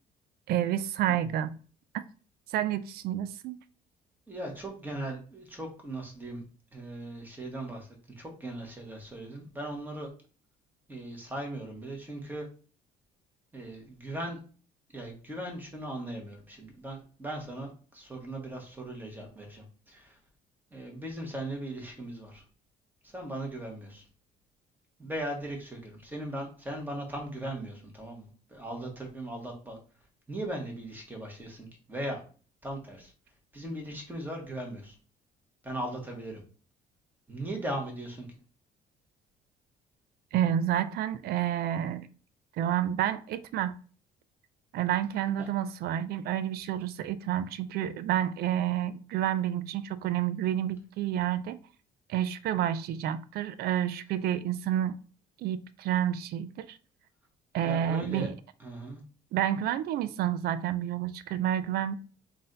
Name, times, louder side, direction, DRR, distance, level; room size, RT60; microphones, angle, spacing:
voice 1, 0.5-1.6 2.5-3.6 40.3-42.1 42.6-43.7 44.7-51.6 52.1-55.0 55.4-56.8 57.5-58.3 59.3-61.9, right 11 dB, 70° right, 13 dB, 0.4 m, -29 dB
voice 2, 4.3-6.4 6.7-7.9 8.2-10.1 10.9-12.5 13.5-14.4 14.9-20.2 20.7-22.4 23.0-24.0 25.0-29.8 30.3-32.2 32.6-33.1 33.5-35.0 35.6-36.4 37.3-38.3 45.4-45.5 57.6-58.3 58.6-59.0, right 1 dB, 10° right, 1 dB, 1.5 m, -38 dB
3.9 x 2.6 x 3.8 m, 0.39 s
cardioid pair, 110°, 17 cm